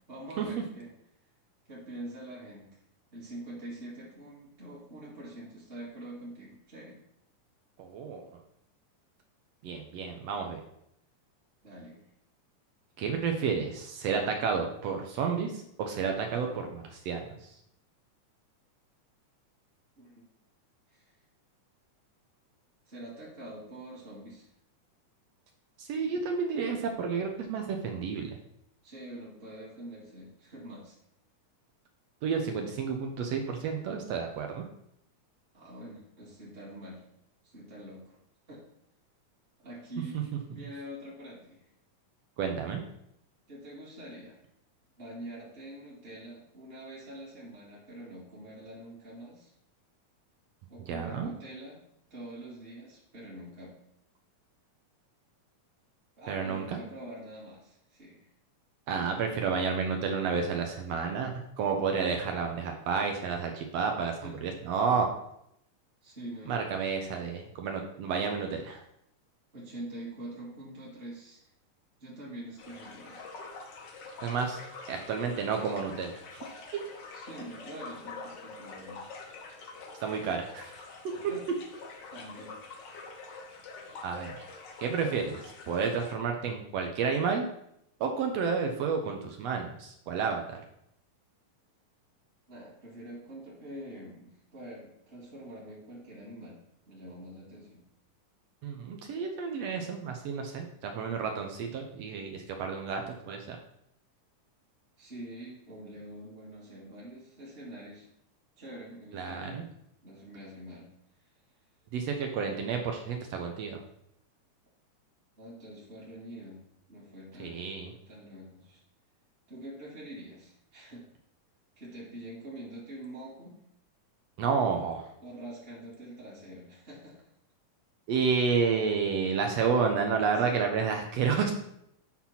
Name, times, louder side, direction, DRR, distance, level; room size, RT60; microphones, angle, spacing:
voice 1, 0.1-0.9 1.7-2.7 3.1-7.0 11.6-12.0 20.0-20.2 20.9-21.1 22.9-24.5 28.8-31.0 35.5-37.0 37.4-38.2 38.5-38.6 39.6-41.6 43.5-44.4 45.0-49.5 50.7-51.8 52.1-53.8 56.2-58.3 64.0-64.4 66.0-66.6 69.5-71.5 72.0-73.2 77.1-79.0 81.1-81.5 82.1-82.6 92.5-96.6 96.9-97.9 105.0-108.1 108.6-109.7 110.0-110.9 115.4-116.6 116.9-117.7 118.1-118.8 119.5-121.1 121.8-123.6 125.2-127.3 130.3-130.7, right 1 dB, 20° right, -7 dB, 2.0 m, -45 dB
voice 2, 7.8-8.2 9.6-10.6 13.0-15.5 15.8-17.3 25.8-28.3 32.2-34.6 42.4-42.8 50.9-51.3 56.3-56.8 58.9-65.1 66.5-68.8 74.2-74.6 74.9-76.1 80.0-80.7 84.0-84.4 84.8-87.5 88.0-90.6 98.6-103.6 109.1-109.6 111.9-113.8 117.4-117.9 124.4-125.1 128.1-131.5, right 5 dB, 70° right, 4 dB, 1.6 m, -30 dB
sound 1, 72.6-86.1, left 4 dB, 90° left, 0.9 m, -46 dB
7.2 x 4.3 x 5.8 m, 0.75 s
omnidirectional pair, 3.6 m